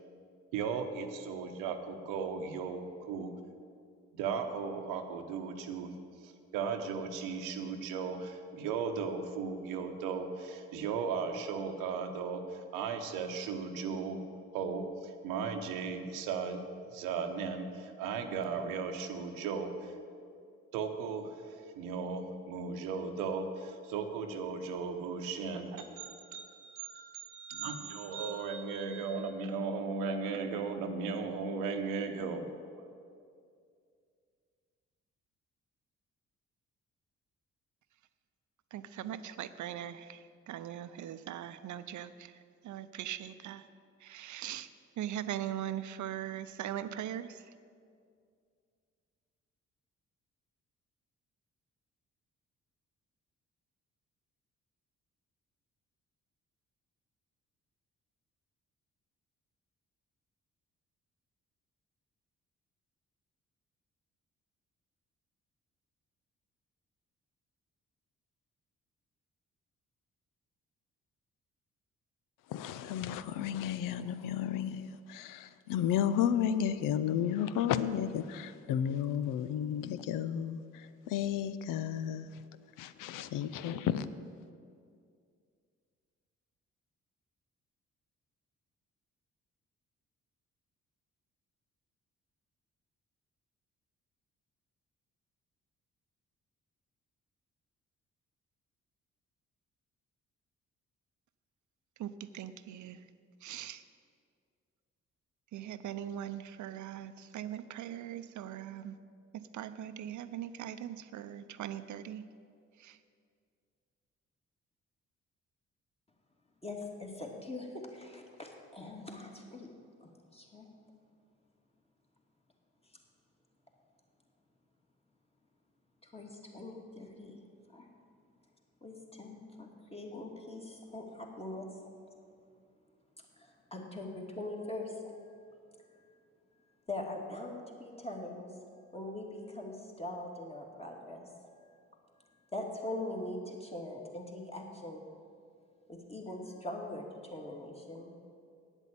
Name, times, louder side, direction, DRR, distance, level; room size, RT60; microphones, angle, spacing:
voice 1, 0.5-3.3 4.2-5.9 6.2-14.2 14.5-16.6 16.9-19.9 20.7-32.5, right 5 dB, 85° right, 6 dB, 0.9 m, -36 dB
voice 2, 38.7-42.4 42.6-43.7 44.0-44.7 45.0-47.5 102.0-103.0 103.4-103.8 105.5-109.0 109.5-112.2 112.8-113.0, right 11 dB, 65° right, 13 dB, 0.7 m, -40 dB
voice 3, 72.5-82.4 82.8-84.1, left 9 dB, 80° left, 14 dB, 0.6 m, -33 dB
voice 4, 116.6-119.7 120.0-120.7 126.0-127.4 127.7-127.9 128.8-131.8 133.3-135.5 135.8-136.2 136.9-138.5 138.9-141.3 141.6-141.8 142.2-145.0 145.9-148.1, left 1 dB, 20° left, 0 dB, 2.5 m, -42 dB
9.0 x 8.1 x 8.4 m, 2.3 s
supercardioid pair, 50°, 32 cm